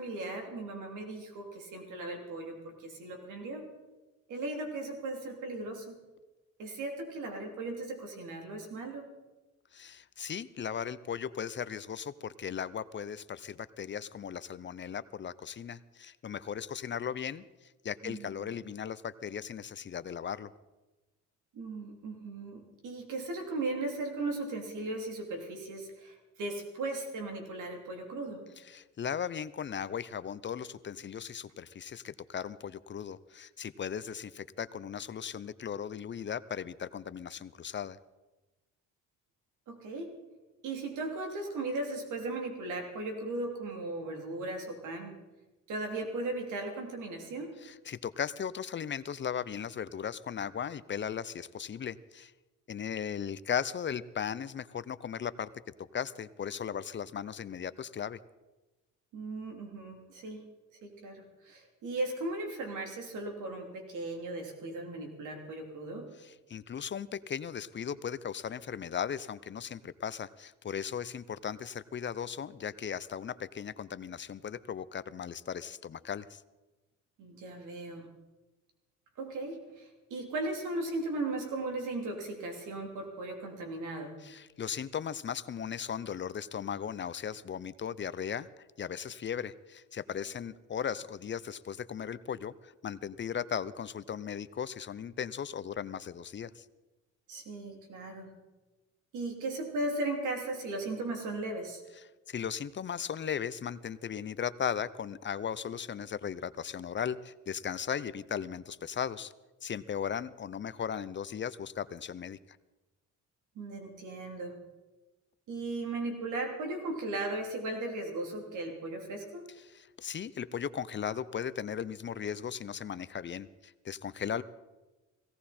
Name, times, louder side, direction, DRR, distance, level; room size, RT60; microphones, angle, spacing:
voice 1, 0.0-3.7 4.3-6.0 6.6-9.1 18.0-18.5 21.5-28.4 39.7-40.1 40.6-45.2 45.7-47.5 59.1-60.4 60.8-66.1 77.2-78.1 79.2-84.1 97.3-98.3 99.1-101.8 113.5-114.6 115.5-119.5, right 2 dB, 80° right, 3 dB, 3.2 m, -37 dB
voice 2, 9.7-17.4 17.8-20.5 28.7-38.0 47.6-52.3 52.7-55.5 55.8-58.2 66.2-76.4 84.2-88.5 88.8-96.6 102.3-109.3 109.6-112.4 119.6-124.4, left 8 dB, 40° left, 16 dB, 0.6 m, -37 dB
17.5 x 17.0 x 4.3 m, 1.1 s
cardioid pair, 90°, 30 cm